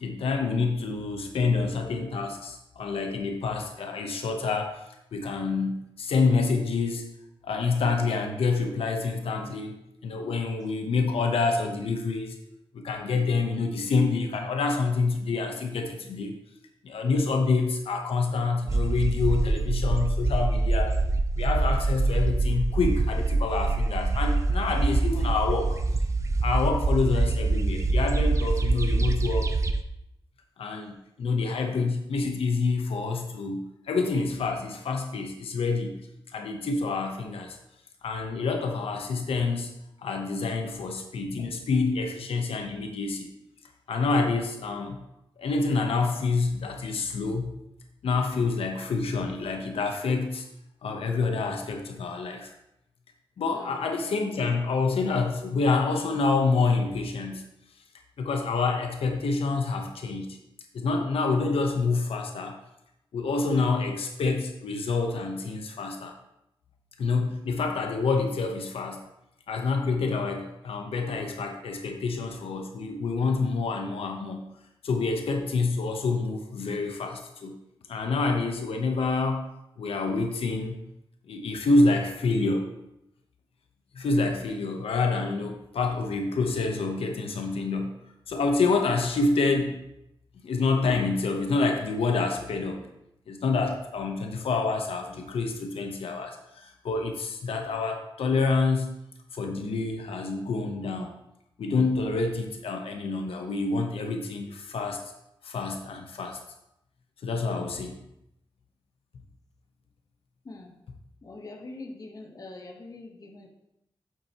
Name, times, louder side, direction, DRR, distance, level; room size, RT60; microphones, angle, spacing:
voice 1, 0.0-4.7 5.1-7.0 7.4-9.7 10.0-12.4 12.7-16.3 16.8-21.0 21.4-25.8 26.4-29.5 30.6-36.0 36.3-37.6 38.0-39.7 40.0-43.3 43.9-45.0 45.4-47.5 48.0-50.4 50.8-52.5 53.4-57.4 58.2-60.4 60.7-62.5 63.1-66.1 67.0-69.0 69.5-74.4 74.8-77.5 77.9-79.4 79.8-80.7 81.3-82.7 83.9-87.9 88.3-89.8 90.4-92.8 93.3-98.9 99.3-101.1 101.6-105.0 105.4-106.4 107.2-108.0, left 3 dB, 90° left, 3 dB, 0.9 m, -27 dB
sound 1, 18.7-29.8, right 3 dB, 30° right, 0.5 m, -25 dB
voice 2, 111.2-113.5, left 2 dB, 40° left, 2 dB, 1.1 m, -43 dB
8.3 x 7.7 x 3.0 m, 0.84 s
wide cardioid pair, 130°, 10 cm